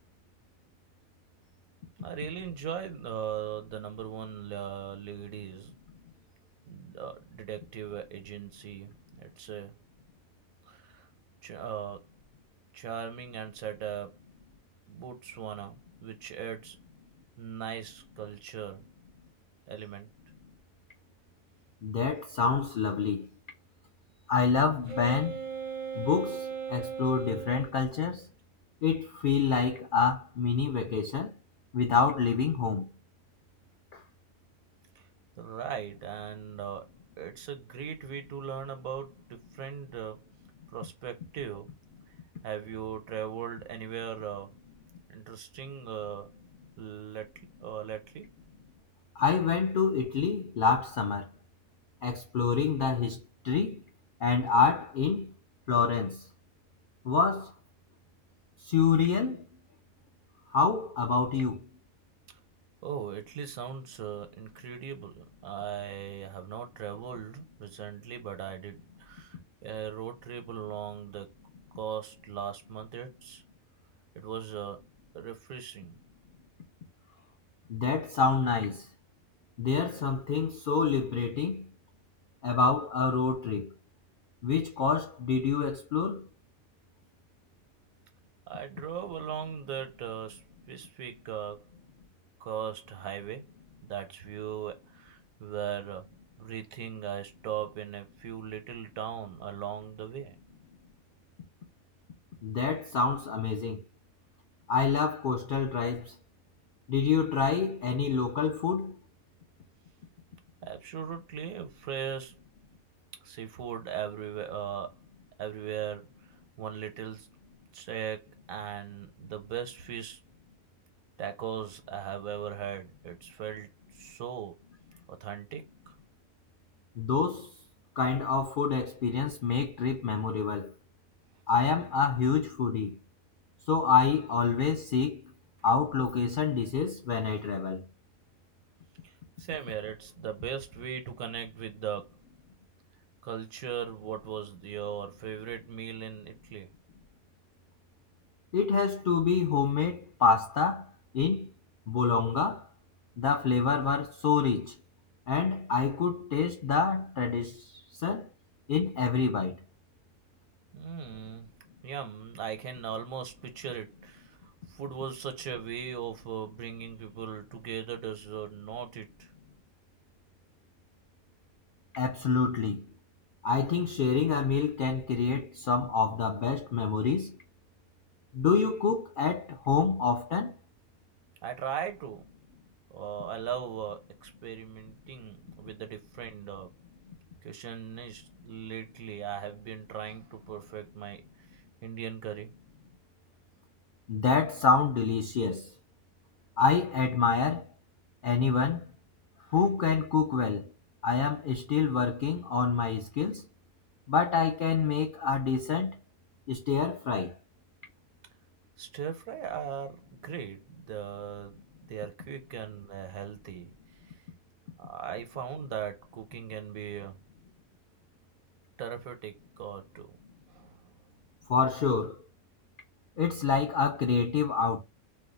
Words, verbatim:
I really enjoy uh, the number one uh, ladies uh, detective agency. It's a ch- uh, charming and set up Botswana, which adds nice culture element. That sounds lovely. I love when books explore different cultures. It feels like a mini vacation without leaving home. Right, and uh, it's a great way to learn about different uh, perspective. Have you traveled anywhere uh, interesting uh, lat- uh, lately? I went to Italy last summer, exploring the history and art in Florence. Was surreal. How about you? Oh, Italy sounds uh, incredible. I have not traveled recently, but I did a road trip along the coast last month. It's it was uh, refreshing. That sound nice. There's something so liberating about a road trip. Which coast did you explore? I drove along that uh, specific uh, coast highway. That's view where uh, breathing. I stopped in a few little town along the way. That sounds amazing. I love coastal drives. Did you try any local food? Absolutely fresh seafood everywhere. Uh, everywhere, one little shack and the best fish tacos I have ever had. It's felt so authentic. Those kind of food experience make trip memorable. I am a huge foodie, so I always seek out location dishes when I travel. Same here. It's the best way to connect with the culture. What was your favorite meal in Italy? It has to be homemade pasta in Bologna. The flavor were so rich and I could taste the tradition in every bite. Hmm. Yeah, I can almost picture it. Food was such a way of uh, bringing people together, does uh, not it? Absolutely. I think sharing a meal can create some of the best memories. Do you cook at home often? I try to. Uh, I love uh, experimenting with the different uh, cuisines. Lately, I have been trying to perfect my Indian curry. That sounds delicious. I admire anyone who can cook well. I am still working on my skills, but I can make a decent stir fry. Stir fry are great. The, they are quick and uh, healthy. I found that cooking can be uh, therapeutic uh, too. For sure, it's like a creative outlet.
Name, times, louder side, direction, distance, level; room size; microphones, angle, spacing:
voice 1, 2.0-5.7 6.7-9.7 10.7-11.1 11.4-12.0 12.7-14.2 14.9-16.8 17.4-18.8 19.7-20.1 35.4-36.9 37.2-40.3 40.7-41.7 42.4-44.6 45.1-46.3 46.8-48.3 62.8-71.3 71.7-73.4 74.1-74.8 75.1-76.0 88.5-91.6 92.4-93.5 93.8-96.0 96.4-100.4 110.6-112.4 113.2-114.9 115.4-116.1 116.6-117.3 117.7-120.2 121.2-124.5 125.2-126.0 139.0-142.1 143.2-146.7 160.7-161.5 161.8-169.3 181.4-182.2 182.9-186.7 187.4-191.2 191.5-192.5 208.8-211.6 211.9-213.7 214.1-214.2 214.8-217.2 218.8-220.2 220.5-221.0, right 9 dB, 85° right, 1.1 m, -39 dB
voice 2, 21.8-23.3 24.3-25.4 25.9-28.3 28.8-31.3 31.7-32.8 33.9-34.0 49.2-51.3 52.0-53.8 54.2-55.3 55.7-56.3 57.0-57.5 58.6-59.4 60.5-61.6 77.7-78.9 79.6-81.6 82.4-83.7 84.4-86.3 102.4-103.8 104.7-106.1 106.9-108.9 127.0-127.5 128.0-130.7 131.5-133.0 133.7-135.2 135.6-137.8 148.5-150.8 151.1-151.5 151.9-152.7 153.2-154.8 155.3-158.3 158.7-159.6 171.9-172.9 173.4-177.4 178.3-180.5 187.1-187.2 194.1-195.7 196.6-197.7 198.2-198.9 199.5-200.7 201.0-203.4 204.1-206.0 206.5-207.4 221.5-222.2 223.2-224.8, left 6 dB, 80° left, 0.4 m, -27 dB
Wind instrument woodwind instrument, 24.9-27.8, right 7 dB, 70° right, 0.3 m, -37 dB
2.6 x 2.3 x 3.7 m
omnidirectional pair, 1.4 m